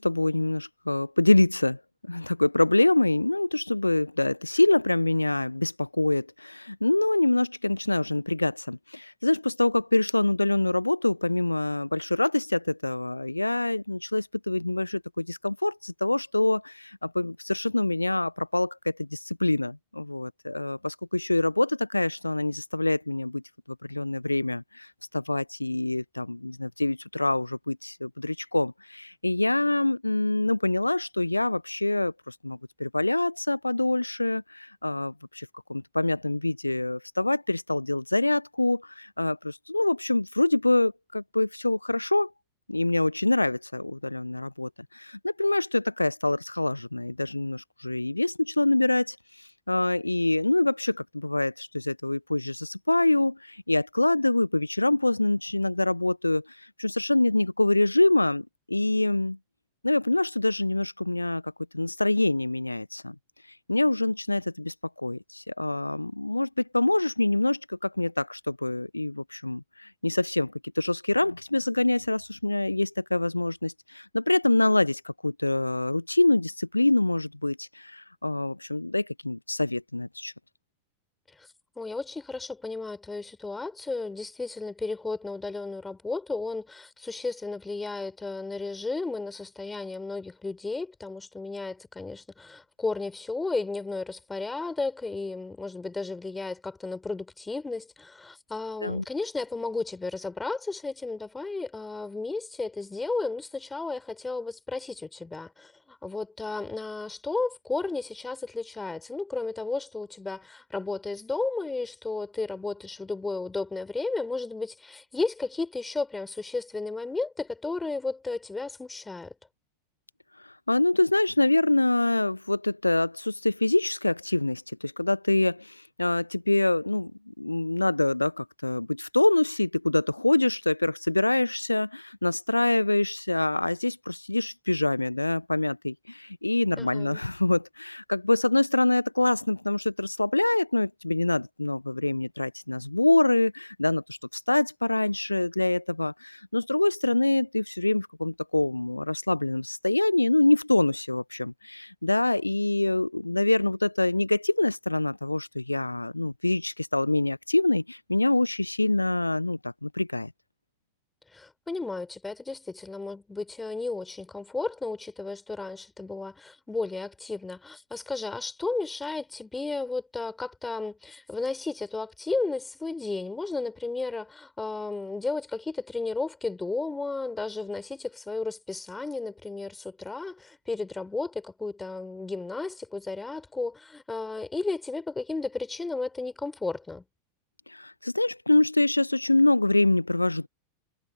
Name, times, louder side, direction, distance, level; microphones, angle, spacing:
voice 1, 0.0-1.8 2.1-23.4 23.8-42.3 42.7-59.4 59.8-63.1 63.7-80.3 98.8-99.0 120.7-160.3 187.7-190.5, left 2 dB, 85° left, 1.0 m, -25 dB
voice 2, 81.8-119.3 136.8-137.2 161.3-187.0, left 3 dB, 10° left, 6.8 m, -33 dB
figure-of-eight pair, 90°, 0 cm